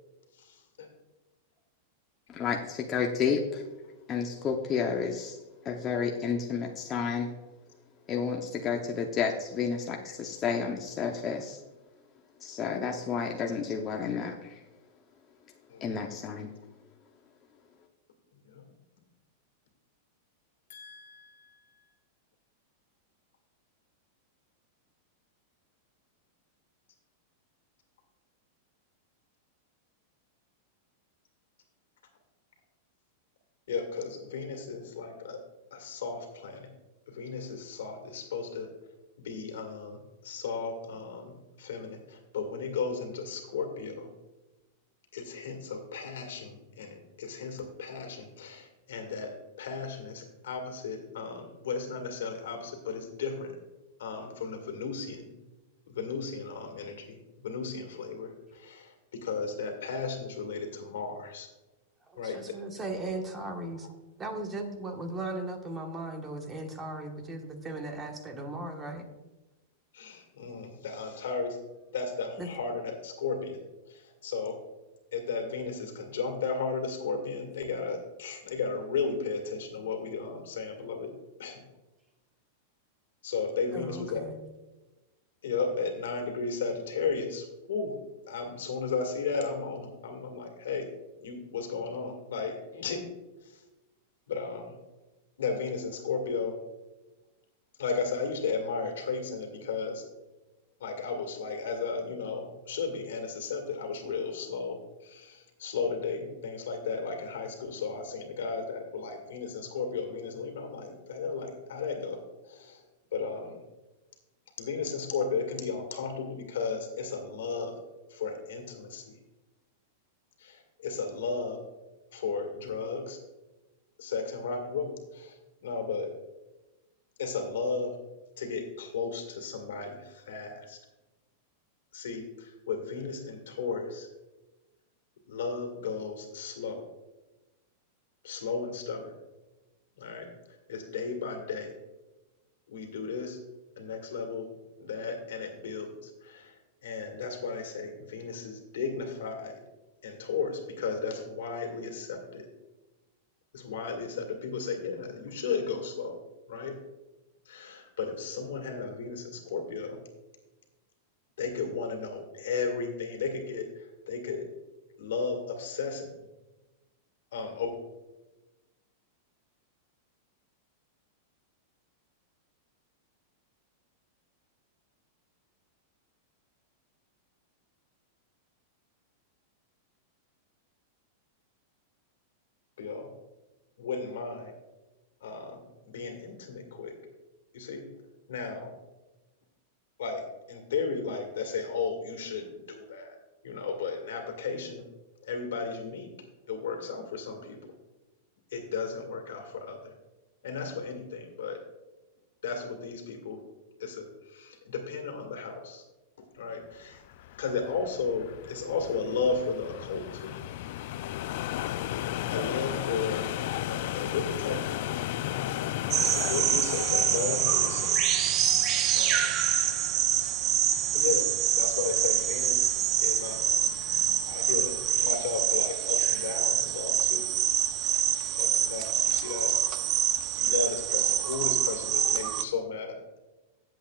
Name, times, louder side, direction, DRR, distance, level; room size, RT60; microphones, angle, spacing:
voice 1, 0.4-0.9 15.7-15.9 18.5-18.6 20.7-21.8 33.7-35.4 35.7-36.7 37.1-38.7 39.2-44.1 45.1-49.3 49.6-53.6 54.0-55.3 55.9-57.2 57.4-61.5 62.2-62.6 69.9-71.6 71.9-73.6 73.9-74.6 75.1-81.1 81.4-81.6 83.2-84.2 85.4-87.9 88.2-90.9 91.2-93.0 93.4-93.6 94.3-94.8 95.4-96.6 97.8-100.1 100.8-112.8 113.1-113.6 114.6-117.7 118.1-119.2 120.4-121.6 122.1-123.2 124.0-126.1 127.2-127.9 128.4-130.8 131.9-134.1 135.3-136.9 138.2-139.1 140.0-141.7 142.7-143.4 143.8-144.4 144.8-146.6 146.8-149.6 150.0-152.5 153.5-156.2 156.5-156.8 157.5-160.0 161.4-164.5 165.0-166.1 167.3-167.7 182.8-183.1 183.8-184.5 185.2-186.9 187.5-187.9 188.3-188.8 190.0-193.2 193.4-194.8 195.2-196.1 196.5-197.7 198.5-199.9 200.4-201.6 202.4-203.4 203.8-205.8 206.2-207.0 207.4-210.4 212.3-213.3 213.7-214.8 216.1-218.2 218.6-219.4 220.9-222.7 223.0-223.6 224.3-227.2 228.3-229.5 230.3-233.0, left 5 dB, 85° left, 5 dB, 2.0 m, -34 dB
voice 2, 2.3-3.6 4.1-5.4 5.6-7.3 8.1-11.6 12.4-14.6 15.8-16.5, left 6 dB, 30° left, 1 dB, 0.8 m, -31 dB
voice 3, 62.1-63.9 64.2-69.0 72.4-72.5 83.7-84.4, right 2 dB, 15° right, 4 dB, 1.3 m, -37 dB
sound 1, 206.9-225.2, left 14 dB, 60° left, 0.3 m, -36 dB
sound 2, 215.9-232.4, right 11 dB, 35° right, 0.5 m, -26 dB
15.5 x 7.8 x 2.4 m, 1.1 s
hypercardioid pair, 135°, 0 cm